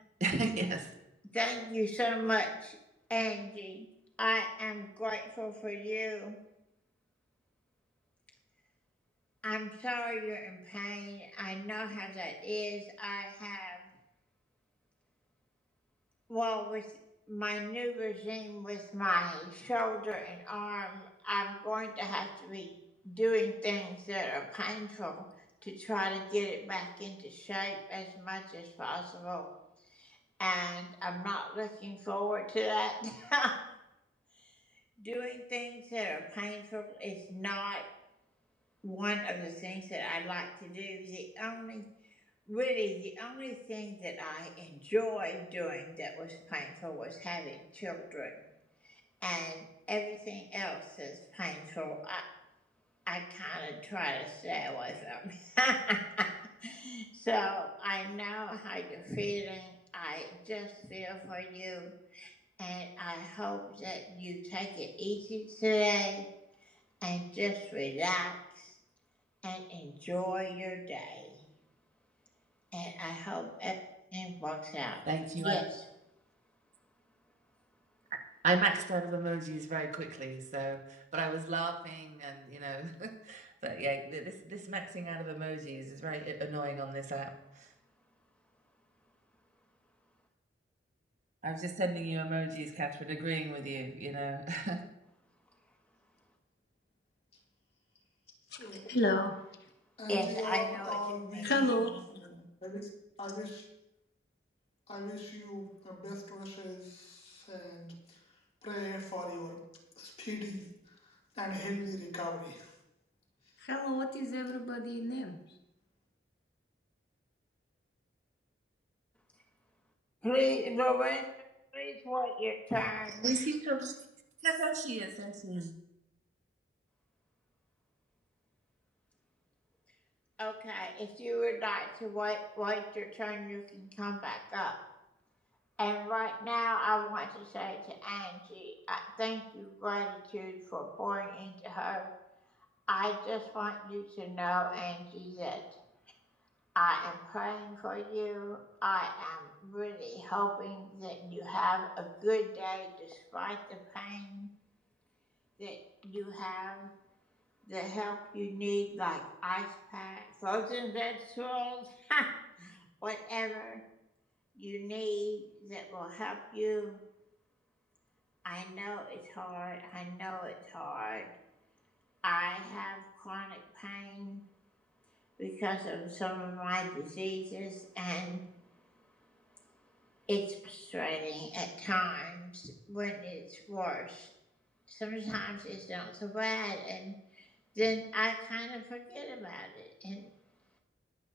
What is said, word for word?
Yes. Thank you so much, Angie. I am grateful for you. I'm sorry you're in pain. I know how that is. I have, well, with my new regime with my shoulder and arm, I'm going to have to be doing things that are painful to try to get it back into shape as much as possible. And I'm not looking forward to that. Doing things that are painful is not one of the things that I like to do. The only, really, the only thing that I enjoyed doing that was painful was having children. And everything else that's painful, I, I kind of try to stay away from. So I know how you're feeling. I just feel for you. And I hope that you take it easy today and just relax and enjoy your day. And I hope everything works out. Thank you. Yes. I maxed out of emojis very quickly, so, but I was laughing and, you know, but yeah, this, this maxing out of emojis is very annoying on this app. I was just sending you emojis, Catherine, agreeing with you, you know. Hello. Yes, I know what you mean. Hello. I wish, I wish, I wish you the best wishes and pray for your speedy and healthy recovery. Hello, what is everybody's name? Please, Lorraine, please wait your turn. We see her. That's how she is, actually. Okay, if you would like to wait, wait your turn, you can come back up. And right now, I want to say to Angie, I thank you, gratitude for pouring into her. I just want you to know, Angie, that I am praying for you. I am really hoping that you have a good day despite the pain that you have, the help you need, like ice pack, frozen vegetables, whatever you need that will help you. I know it's hard. I know it's hard. I have chronic pain because of some of my diseases, and it's frustrating at times when it's worse. Sometimes it's not so bad, and then I kind of forget about it. And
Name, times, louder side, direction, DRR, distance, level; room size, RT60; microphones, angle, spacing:
voice 1, 0.2-0.9 75.1-75.6 78.4-87.3 87.5-87.7 91.4-94.8 123.2-124.0 124.4-125.7, right 3 dB, 45° right, 4 dB, 1.3 m, -35 dB
voice 2, 1.3-2.8 3.1-3.9 4.2-6.4 9.4-13.8 16.3-16.8 17.3-22.7 23.0-25.2 25.6-29.5 30.0-30.1 30.4-33.5 35.0-37.8 38.8-41.8 42.5-48.5 49.2-52.2 53.1-56.3 56.6-62.3 62.6-66.3 67.0-68.7 69.4-71.4 72.7-73.7 74.1-75.0 75.4-75.6 100.1-101.0 101.3-101.4 120.2-121.2 121.7-123.3 130.4-134.7 135.8-142.1 142.9-145.6 146.7-154.5 155.6-155.8 156.0-156.9 157.7-162.3 162.6-163.8 164.6-167.0 168.4-171.3 172.2-174.4 175.4-178.4 180.3-184.3 184.9-187.5 187.7-190.3, equal, 10° left, 1 dB, 1.6 m, -36 dB
voice 3, 98.6-99.3 101.4-102.0 113.6-115.4, left 1 dB, 60° left, 4 dB, 1.2 m, -32 dB
voice 4, 100.0-102.9 103.2-103.7 104.9-108.2 108.6-109.6 110.0-112.7, left 1 dB, 35° left, -2 dB, 2.4 m, -41 dB
21.5 x 8.4 x 2.6 m, 0.86 s
head